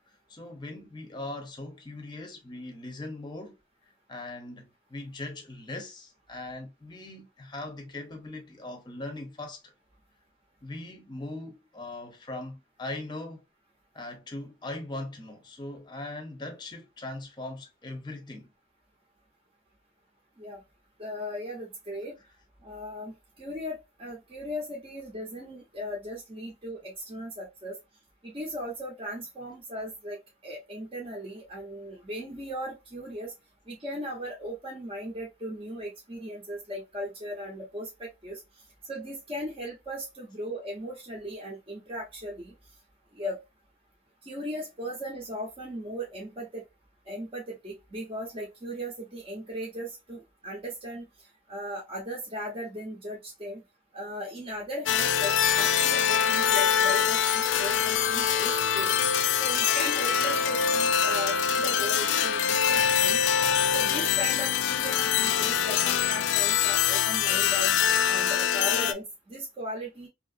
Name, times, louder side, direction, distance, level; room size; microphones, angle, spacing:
voice 1, 0.3-3.6 4.1-9.7 10.6-13.4 13.9-18.5, left 2 dB, 25° left, 0.7 m, -40 dB
voice 2, 21.0-22.2 22.6-27.8 28.2-33.3 33.7-38.4 38.9-42.5 43.1-43.4 44.2-46.6 47.1-51.1 51.5-53.6 53.9-58.9 59.4-63.2 63.7-67.8 68.0-70.1, equal, 30° right, 0.8 m, -37 dB
sound 1, 54.9-68.9, left 8 dB, 85° left, 0.4 m, -24 dB
2.8 x 2.5 x 2.5 m
head